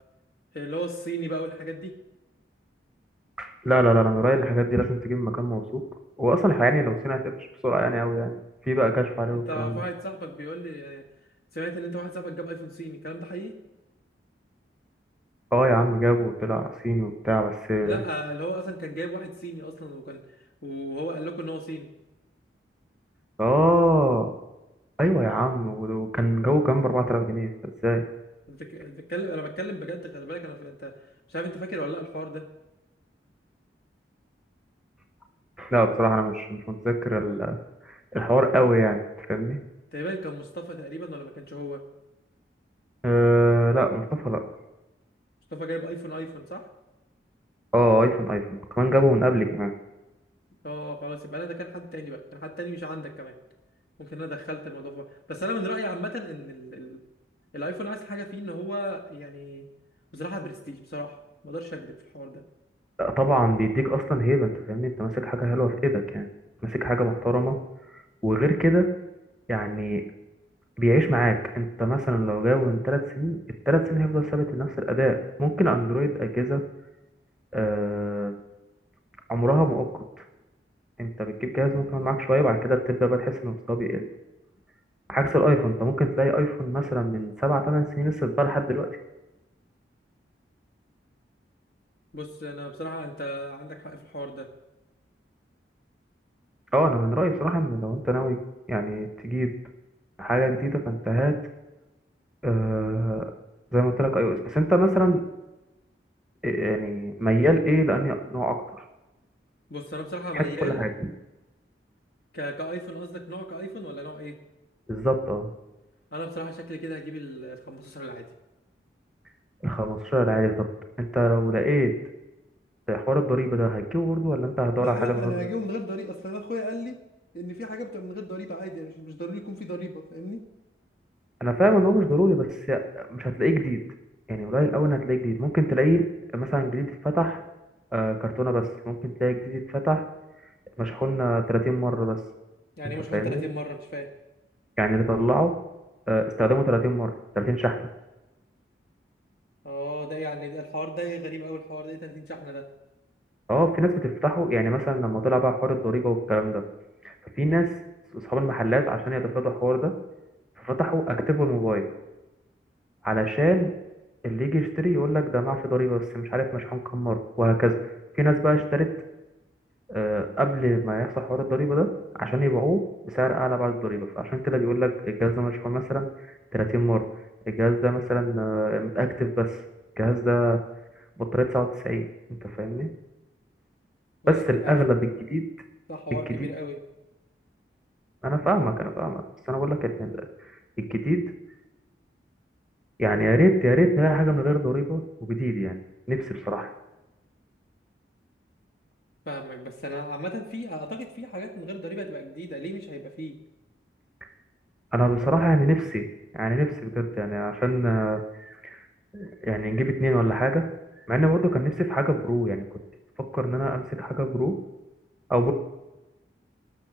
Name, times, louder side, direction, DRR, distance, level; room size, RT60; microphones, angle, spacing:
voice 1, 0.5-2.0 9.3-11.1 11.5-13.5 17.8-20.2 20.6-21.9 28.5-31.0 31.3-32.5 39.9-41.8 45.5-46.7 50.6-53.4 54.0-57.0 57.5-59.7 60.1-61.2 61.4-62.4 92.1-94.5 109.7-110.8 112.3-114.4 116.1-118.3 124.8-126.9 127.3-130.4 142.8-144.1 149.6-152.7 184.2-184.8 185.9-186.8 199.2-203.4, equal, 60° left, 5 dB, 1.7 m, -34 dB
voice 2, 3.4-5.8 6.2-7.3 7.6-8.4 8.7-9.8 15.5-18.0 23.4-24.3 25.0-28.0 35.6-37.6 37.9-39.0 39.3-39.6 43.0-44.4 47.7-48.4 48.8-49.7 63.0-66.3 66.6-67.6 68.2-68.9 69.5-70.0 70.8-73.4 73.7-76.6 77.5-78.3 79.3-79.9 81.0-84.1 85.1-88.9 96.7-98.4 98.7-99.5 100.2-101.3 102.4-103.3 103.7-105.2 106.4-108.6 110.3-110.9 114.9-115.5 119.6-120.7 121.0-121.9 122.9-125.3 131.4-133.8 134.3-136.1 136.3-137.4 137.9-140.0 140.8-142.2 143.1-143.4 144.8-145.5 146.1-147.9 153.5-156.6 157.0-157.7 158.1-159.9 160.6-161.9 163.0-163.7 164.2-167.8 168.2-168.9 169.9-171.9 172.2-176.1 176.5-177.0 177.5-179.5 180.0-180.6 181.2-182.1 182.4-182.9 184.3-185.4 186.4-186.5 188.2-189.2 189.5-190.3 190.8-191.2 193.0-195.8 196.1-196.7 204.9-206.0 206.3-208.8 209.1-210.7 211.1-212.6 213.3-214.5 215.3-215.5, equal, 5° right, 5 dB, 1.1 m, -24 dB
19.0 x 6.6 x 6.2 m, 0.99 s
head